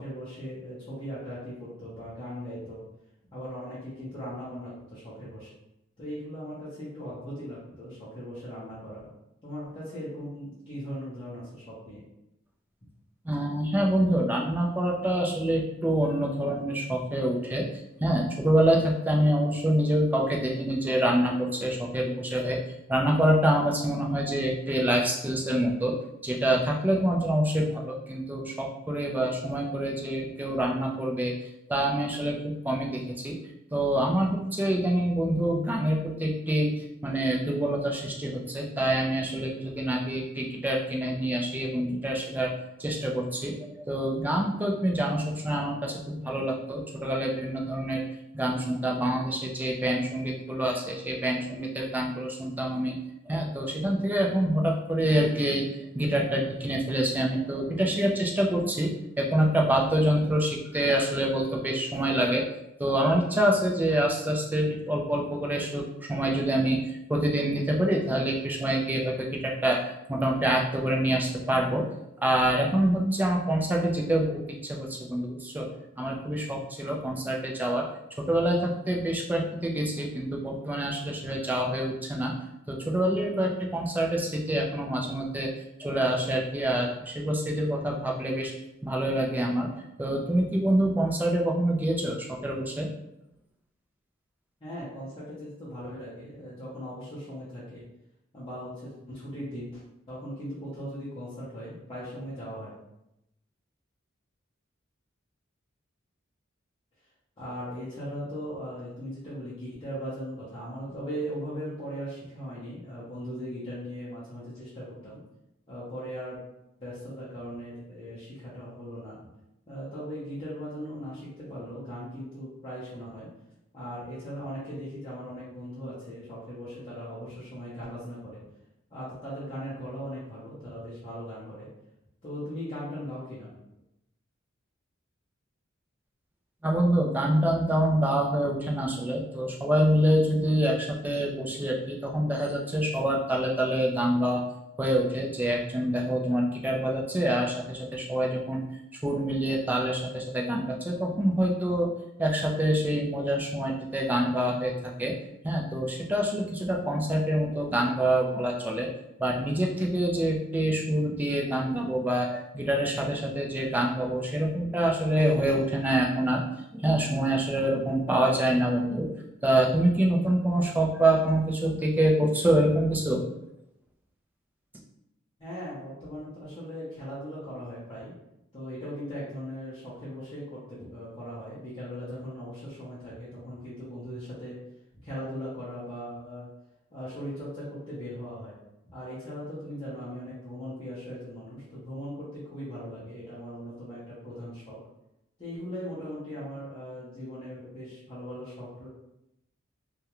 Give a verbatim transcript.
বসে ছবি আঁকাআঁকি করতো বা গান গাইতো, আবার অনেকে কিন্তু রান্না বান্না করতো শখে বসে। তো এইগুলো আমার কাছে একটু অদ্ভুতই লাগতো, শখে বসে রান্না করা। তোমার কাছে এরকম কি ধরনের উদাহরণ আছে শখ নিয়ে? আহ, হ্যাঁ বন্ধু, রান্না করাটা আসলে একটু অন্য ধরনের শখে উঠে। হ্যাঁ, ছোটবেলায় থাকতে আমি অবশ্য নিজেও কাউকে দেখিনি যে রান্না করছে শখের বসে হয়ে। রান্না করাটা আমার কাছে মনে হয় যে একটি লাইফ স্কিলস এর মতো, যেটা থাকলে তোমার জন্য অবশ্যই ভালো, কিন্তু শখ করে বা সময় করে যে কেউ রান্না করবে তা আমি আসলে খুব কমই দেখেছি। তো আমার হচ্ছে ইদানিং বন্ধু গানের প্রতি একটি মানে দুর্বলতার সৃষ্টি হচ্ছে, তাই আমি আসলে কিছুদিন আগে একটি গিটার কিনে নিয়ে আসি এবং গিটার শেখার চেষ্টা করছি। তো গান তো তুমি জানো সবসময় আমার কাছে খুব ভালো লাগতো, ছোটবেলায় বিভিন্ন ধরনের গান শুনতাম, বাংলাদেশের যে ব্যান্ড সঙ্গীত গুলো আছে সেই ব্যান্ড সঙ্গীতের গানগুলো শুনতাম আমি। হ্যাঁ, তো সেখান থেকে এখন হঠাৎ করে আর কি এই গিটারটা কিনে ফেলেছি আমি। তো গিটার শেখার চেষ্টা করছি। এখন একটা বাদ্যযন্ত্র শিখতে আসলে বলতে বেশ সময় লাগে। তো আমার ইচ্ছা আছে যে আস্তে আস্তে অল্প অল্প করে সু- সময় যদি আমি প্রতিদিন দিতে পারি তাহলে একটু সময় গিয়ে হয়তো গিটারটা মোটামুটি আয়ত্ত করে নিয়ে আসতে পারবো। আর এখন হচ্ছে আমার কনসার্টে যেতেও খুব ইচ্ছে করছে বন্ধু, বুঝছো? আমার খুবই শখ ছিল কনসার্টে যাওয়ার। ছোটবেলায় থাকতে বেশ কয়েকটিতে গেছি, কিন্তু বর্তমানে আসলে সেভাবে যাওয়া হয়ে উঠছে না। তো ছোটবেলার কয়েকটি কনসার্টের স্মৃতি এখনো মাঝে মধ্যে চলে আসে আর কি, আর সেগুলো স্মৃতির কথা ভাবলে বেশ ভালোই লাগে আমার। তো তুমি কি বন্ধু কনসার্টে কখনো গিয়েছো শখের বসে? হ্যাঁ, কনসার্টে যেতে তো ভালোই লাগে আহ, যখন অবসর সময় থাকে বা হচ্ছে যখন ছুটির দিন, তখন কিন্তু কোথাও যদি কনসার্ট হয় প্রায় সময় যাওয়া হয়। আর এছাড়া তো আহ, তুমি যেটা বললে গিটার বাজানোর কথা, আমারও তবে ওভাবে পরে আর শেখা হয়নি। আহ, বন্ধুদের গিটার নিয়ে মাঝে মাঝে চেষ্টা করতাম, আহ, পরে আর ব্যস্ততার কারণে আহ, শিখাটা হলো না। আহ, তবে গিটার বাজানো না শিখতে পারলেও গান কিন্তু প্রায় শোনা হয়। আর এছাড়া অনেকে দেখি যে আমার অনেক বন্ধু আছে শখে বসে তারা অবসর সময়ে গান বাজনা করে। আর তাদের গানের গলাও অনেক ভালো, তারা বেশ ভালো গান করে। তো তুমি গান টান গাও কিনা? না বন্ধু, গান টান তেমন গাওয়া হয়ে ওঠে না আসলে। তো সবাই মিলে যদি একসাথে বসি আর কি, তখন দেখা যাচ্ছে সবার তালে তালে গান গাওয়া হয়ে ওঠে। যে একজন দেখো তোমার গিটার বাজাচ্ছে আর সাথে সাথে সবাই যখন সুর মিলিয়ে তালের সাথে সাথে গান গাচ্ছে, তখন হয়তো একসাথে সেই মজার সময়টিতে গান গাওয়া হয়ে থাকে। হ্যাঁ, তো সেটা আসলে কিছুটা কনসার্টের মতো গান গাওয়া বলা চলে। বাট নিজের থেকে যে একটি সুর দিয়ে গান গাবো বা গিটারের সাথে সাথে যে গান গাবো সেরকমটা আসলে হয়ে ওঠে না এখন আর। হ্যাঁ, সময় আসলে এরকম পাওয়া যায় না বন্ধু। তা তুমি কি নতুন কোনো শখ বা কোনো কিছুর দিকে করছো এরকম কিছু? হ্যাঁ, বর্তমানে তো আসলে খেলাধুলা করা হয় প্রায়। তো এটাও কিন্তু এক ধরনের শখে বসে করতে আহ, করা হয়। বিকালবেলা যখন অবসর সময় থাকে তখন কিন্তু বন্ধুদের সাথে খেলাধুলা করা বা আহ, আহ, শরীরচর্চা করতে বের হওয়া হয়। আর এছাড়া তো তুমি জানো আমি অনেক ভ্রমণ পিয়াসু একজন মানুষ, তো ভ্রমণ করতে খুবই ভালো লাগে, এটা আমার অন্যতম একটা প্রধান শখ। তো এইগুলাই মোটামুটি আমার আহ, জীবনে বেশ ভালো ভালো শখ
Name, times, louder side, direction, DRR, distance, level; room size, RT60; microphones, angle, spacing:
voice 1, 0.0-2.8 3.3-5.5 6.0-9.1 9.4-12.0 94.6-97.9 98.3-102.7 107.4-115.2 115.7-116.4 116.8-119.2 119.7-123.3 123.7-128.4 128.9-131.7 132.2-133.6 175.4-178.1 178.5-184.5 184.9-186.5 186.9-188.5 188.8-194.8 195.4-198.9, equal, 25° left, -10 dB, 0.6 m, -39 dB
voice 2, 13.2-17.7 18.0-22.6 22.9-25.9 26.2-31.3 31.7-33.4 33.7-42.5 42.8-48.0 48.3-52.9 53.3-58.9 59.2-62.4 62.8-66.8 67.1-69.8 70.1-71.9 72.2-75.7 76.0-77.9 78.2-82.3 82.7-85.5 85.8-88.5 88.8-92.9 136.6-144.4 144.8-148.6 149.0-151.9 152.2-155.1 155.4-158.9 159.2-166.4 166.7-169.1 169.4-173.2, right 1 dB, 10° right, 0 dB, 0.3 m, -26 dB
2.3 x 2.1 x 2.9 m, 0.85 s
head